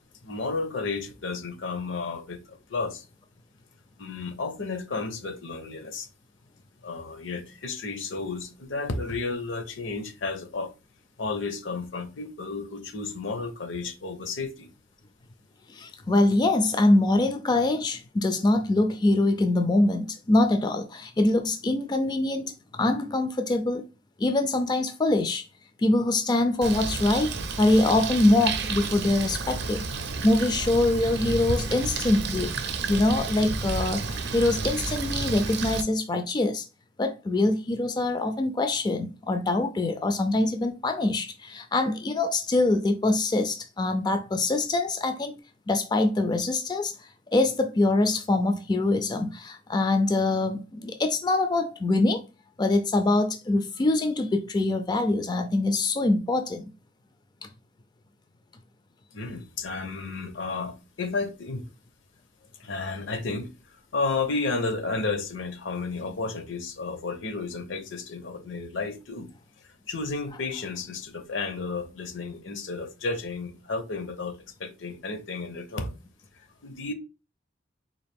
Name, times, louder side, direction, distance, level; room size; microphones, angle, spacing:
voice 1, 0.2-3.1 4.0-6.1 6.8-10.7 11.2-14.7 59.1-61.6 62.6-69.3 69.9-76.0 76.4-76.9, left 3 dB, 75° left, 0.8 m, -32 dB
voice 2, 15.7-23.9 24.2-25.4 25.8-27.3 27.6-29.8 30.2-36.7 37.0-45.4 45.7-47.0 47.3-52.2 52.6-56.6, left 2 dB, 20° left, 0.3 m, -24 dB
Bird, 26.6-35.8, right 4 dB, 60° right, 0.6 m, -31 dB
4.0 x 2.5 x 3.4 m
head